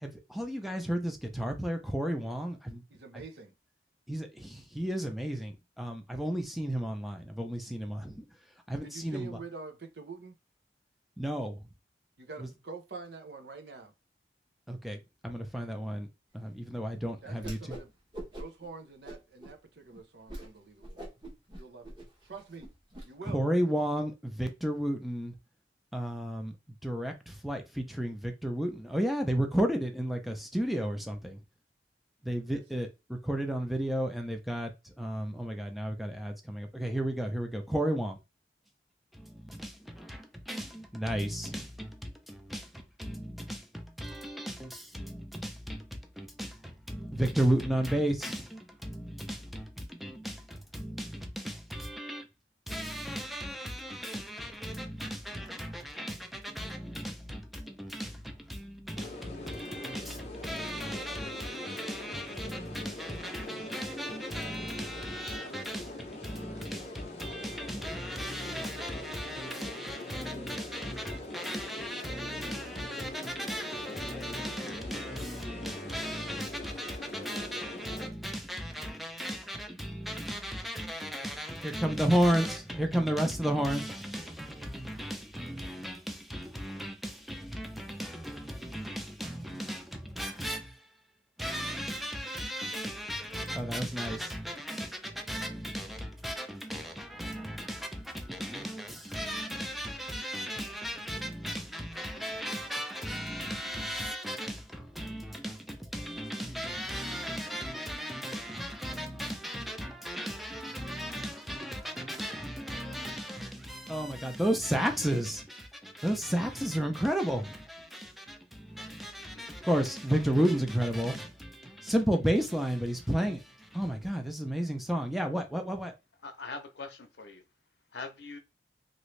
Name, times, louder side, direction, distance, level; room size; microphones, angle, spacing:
voice 1, 0.0-2.8 3.1-3.2 4.1-8.2 8.7-9.4 11.2-11.6 12.4-12.5 14.7-16.1 16.3-17.7 23.3-25.4 25.9-26.6 26.8-31.4 32.2-38.2 39.1-52.3 52.7-90.9 91.4-125.9, equal, ahead, 0.5 m, -34 dB
voice 2, 2.9-3.5 8.8-10.3 12.2-13.9 17.2-17.9 18.4-21.0 21.5-21.9 22.2-22.7 23.0-23.4 32.5-32.6, right 4 dB, 70° right, 0.7 m, -45 dB
Whoosh swoosh swish, 17.4-17.9 18.1-18.7 19.0-19.5 19.9-20.0 20.3-20.5 20.8-23.0, right 1 dB, 25° right, 1.0 m, -43 dB
sound 1, 59.0-78.1, left 2 dB, 40° left, 0.7 m, -43 dB
voice 3, 119.2-119.6 126.2-127.4 127.9-128.4, left 3 dB, 75° left, 0.7 m, -43 dB
3.0 x 2.6 x 3.1 m
head